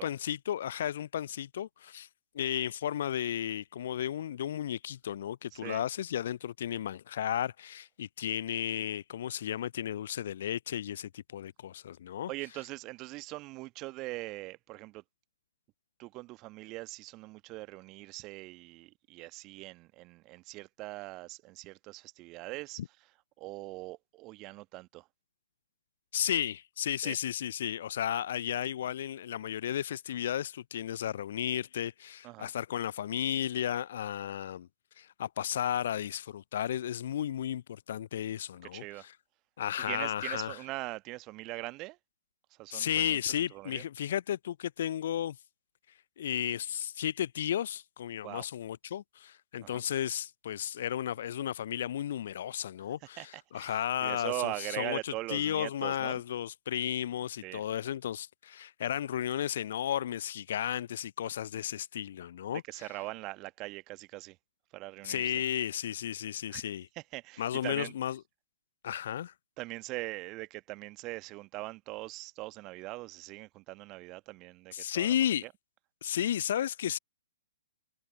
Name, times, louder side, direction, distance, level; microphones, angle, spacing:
voice 1, 0.0-2.1 2.3-12.3 26.1-34.7 35.0-38.8 39.6-40.6 42.7-45.4 46.2-62.6 65.0-66.9 67.4-68.2 68.8-69.3 74.7-75.4 76.0-77.0, left 10 dB, 50° left, 0.3 m, -33 dB
voice 2, 5.5-5.8 12.3-15.0 16.0-22.8 23.4-25.1 27.0-27.2 32.2-32.5 38.6-39.1 39.9-42.0 42.5-43.2 43.5-43.8 48.2-48.5 49.6-49.8 53.1-56.2 57.4-57.6 62.5-64.4 64.7-65.4 66.5-66.6 66.9-67.9 69.6-75.1 75.4-75.5, right 21 dB, 25° right, 1.2 m, -41 dB
figure-of-eight pair, 120°, 0 cm